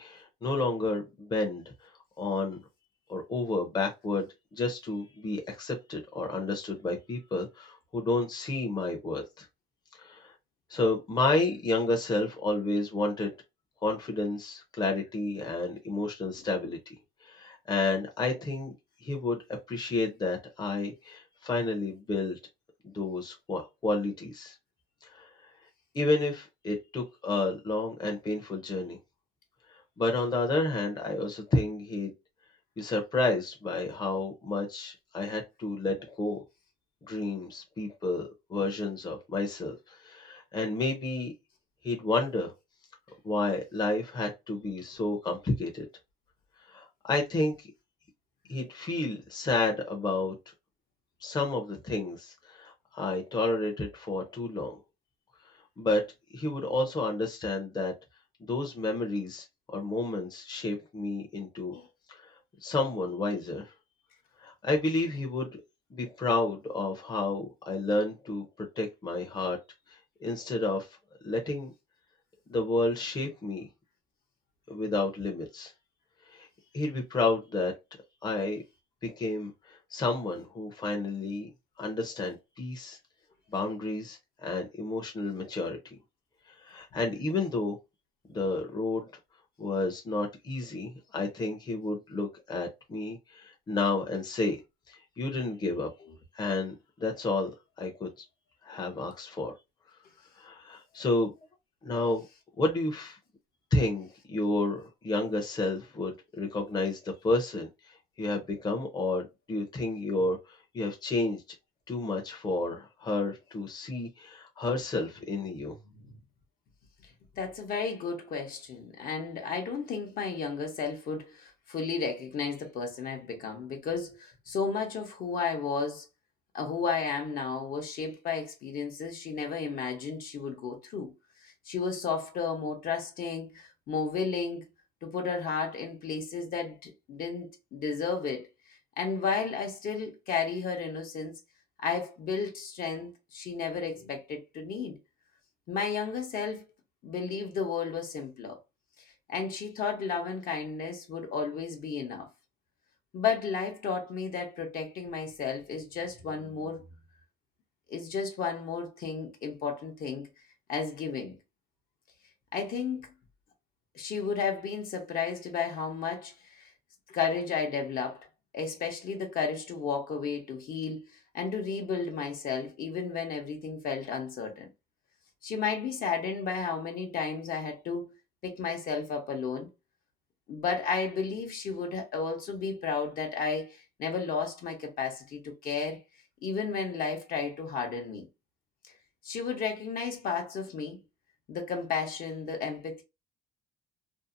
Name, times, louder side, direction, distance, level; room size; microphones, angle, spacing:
voice 1, 0.0-2.6 3.1-9.5 10.0-10.3 10.7-13.3 13.8-16.9 17.2-18.7 19.0-22.4 22.8-24.5 25.1-25.3 25.9-29.0 30.0-32.1 32.8-36.4 37.1-41.3 41.8-42.5 43.2-45.8 46.7-47.7 48.5-50.3 51.2-54.8 55.8-56.0 56.3-57.9 58.5-59.5 59.7-61.7 62.1-62.3 62.6-63.7 64.4-65.6 65.9-69.6 69.9-70.9 71.2-71.7 72.5-73.7 74.7-75.7 76.3-76.5 76.7-77.7 78.2-78.6 79.0-81.5 81.8-83.0 83.5-85.9 86.6-87.8 88.3-89.1 89.6-94.6 94.9-95.9 96.3-97.5 97.8-98.1 98.6-99.5 100.4-101.3 101.8-102.2 102.6-103.2 103.7-111.4 111.9-115.8, left 2 dB, 25° left, 0.7 m, -31 dB
voice 2, 117.4-126.1 126.5-131.1 131.4-134.6 135.0-138.5 139.0-141.4 141.8-145.0 145.7-146.7 147.0-148.6 149.3-152.3 153.1-156.8 157.9-160.3 160.7-161.4 162.5-163.1 163.9-166.7 167.1-168.3 168.5-174.7 175.4-178.1 178.4-179.7 180.5-186.0 186.4-188.3 189.2-191.0 191.5-193.0, left 5 dB, 60° left, 0.8 m, -33 dB
2.7 x 2.0 x 2.5 m
cardioid pair, 110°, 17 cm